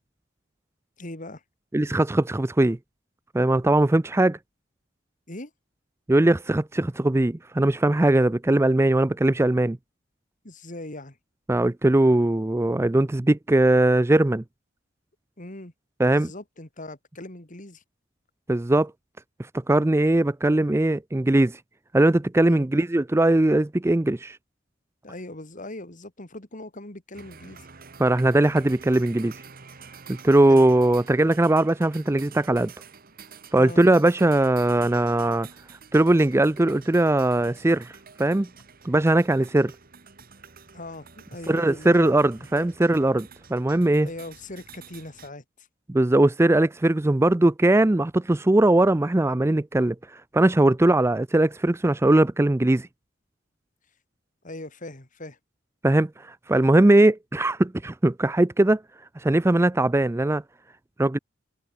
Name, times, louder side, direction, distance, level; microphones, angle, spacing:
voice 1, 1.0-1.4 5.3-5.5 10.4-11.2 15.4-15.7 16.1-17.8 22.4-22.7 25.0-27.6 30.5-30.7 33.5-33.9 40.7-42.7 44.0-45.7 50.8-51.1 54.4-55.4, left 1 dB, 40° left, 3.1 m, -40 dB
voice 2, 1.7-2.8 3.3-4.4 6.1-9.8 11.5-14.4 16.0-16.3 18.5-18.9 19.7-21.6 21.9-24.4 28.0-29.3 30.1-32.7 33.5-35.5 35.9-38.5 38.8-39.7 41.5-44.1 45.9-52.9 55.8-58.8 59.2-60.4 61.0-61.2, right 1 dB, 15° right, 0.4 m, -20 dB
sound 1, 27.1-45.3, right 5 dB, 45° right, 1.8 m, -48 dB
head